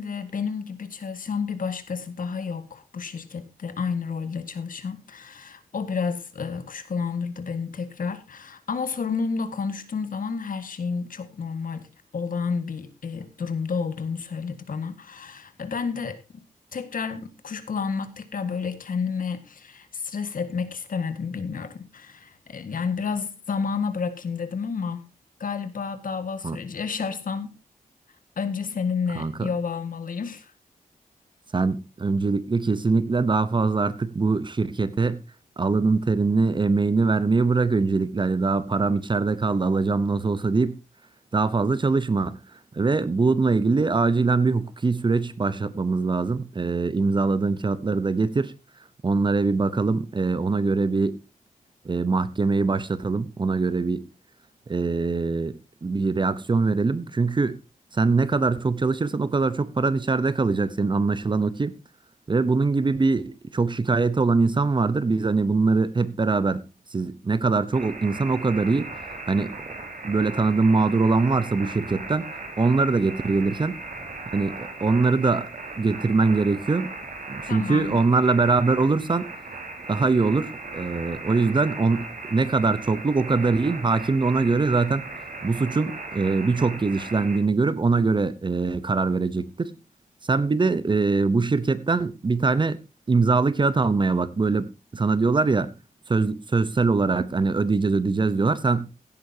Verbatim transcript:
ve benim gibi çalışan bir başkası daha yok bu şirkette aynı rolde çalışan. O biraz e, kuşkulandırdı beni tekrar. Ama sorumluluğumla konuştuğum zaman her şeyin çok normal, olağan bir e, durumda olduğunu söyledi bana. E, Ben de tekrar kuşkulanmak, tekrar böyle kendime stres etmek istemedim, bilmiyorum. E, Yani biraz zamana bırakayım dedim ama galiba dava Ha- süreci yaşarsam önce seninle Kanka yol almalıyım. sen öncelikle kesinlikle daha fazla artık bu şirkete alının terini, emeğini vermeye bırak öncelikle. Hani daha param içeride kaldı, alacağım nasıl olsa deyip daha fazla çalışma. Ve bununla ilgili acilen bir hukuki süreç başlatmamız lazım. Ee, imzaladığın kağıtları da getir. Onlara bir bakalım. Ee, ona göre bir e, mahkemeyi başlatalım. Ona göre bir e, bir reaksiyon verelim. Çünkü sen ne kadar çok çalışırsan o kadar çok paran içeride kalacak, senin anlaşılan o ki. Ve bunun gibi bir çok şikayeti olan insan vardır. Biz hani bunları hep beraber, siz ne kadar çok insan o kadar iyi. Hani böyle tanıdığın mağdur olan varsa bu şirketten onları da getir gelirken. Hani onları da getirmen gerekiyor. Çünkü Tamam. onlarla beraber olursan daha iyi olur. Ee, o yüzden on, ne kadar çokluk o kadar iyi. Hakim de ona göre zaten bu suçun e, birçok kez işlendiğini görüp ona göre e, karar verecektir. Sen bir de e, bu şirketten bir tane imzalı kağıt almaya bak. Böyle sana diyorlar ya, söz, sözsel olarak hani ödeyeceğiz ödeyeceğiz diyorlar. Sen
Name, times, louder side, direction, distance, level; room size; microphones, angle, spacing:
voice 1, 0.0-11.9 12.1-16.4 16.7-25.1 25.4-27.5 28.4-30.5 77.5-78.0, left 5 dB, 65° left, 1.7 m, -30 dB
voice 2, 29.1-29.5 31.5-35.2 35.6-40.8 41.3-42.4 42.7-48.5 49.0-51.2 51.8-54.1 54.7-57.6 57.9-61.7 62.3-66.6 66.9-68.9 69.3-69.7 70.0-73.7 74.3-75.5 75.8-76.9 77.3-79.3 79.9-85.0 85.4-89.7 90.3-92.8 93.1-95.7 96.1-98.9, right 4 dB, 30° right, 0.9 m, -23 dB
sound 1, 67.7-87.4, right 3 dB, 60° right, 4.0 m, -38 dB
16.5 x 10.5 x 2.8 m
wide cardioid pair, 110°, 15 cm